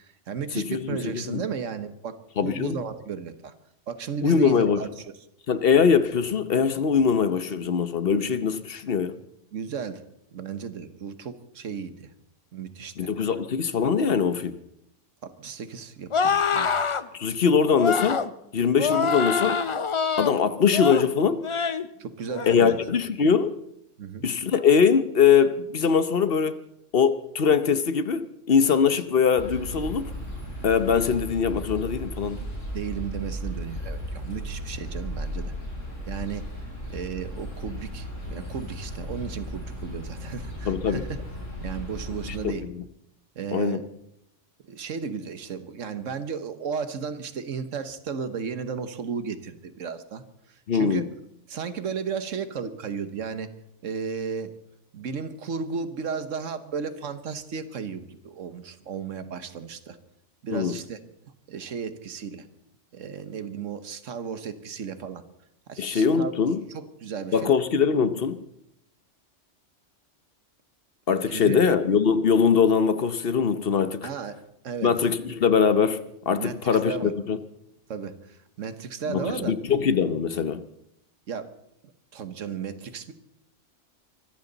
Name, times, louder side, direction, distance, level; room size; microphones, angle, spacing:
voice 1, 0.0-3.5 3.9-5.1 7.0-7.1 9.5-10.0 10.3-12.1 12.5-13.3 15.2-16.7 22.0-22.8 24.0-24.3 32.7-35.5 36.1-36.5 36.9-41.2 41.6-42.6 43.3-43.9 44.7-50.2 50.7-51.0 51.5-53.5 53.8-54.5 54.9-60.0 60.4-61.0 61.5-62.5 62.9-65.2 65.7-66.3 66.7-67.5 71.3-71.6 74.0-74.9 76.4-77.1 77.9-79.5 81.3-81.5 82.1-83.1, right 6 dB, 90° right, 1.5 m, -34 dB
voice 2, 0.6-1.4 2.4-2.8 4.2-4.8 5.5-9.1 13.0-14.6 17.1-18.2 18.5-19.6 20.2-21.4 22.5-23.5 24.2-26.6 26.9-30.1 30.6-32.4 40.7-41.0 42.4-42.8 43.5-43.8 50.7-51.1 60.5-60.8 65.8-66.6 67.3-68.4 71.1-74.1 74.8-77.4 79.1-80.6, left 6 dB, 55° left, 1.0 m, -22 dB
sound 1, 16.1-17.0 17.8-18.3 18.8-20.3 20.7-21.1 21.4-21.9 22.3-22.6, left 5 dB, 40° left, 0.5 m, -25 dB
sound 2, 29.4-42.5, equal, 85° left, 5.3 m, -35 dB
24.0 x 14.0 x 4.0 m
omnidirectional pair, 1.3 m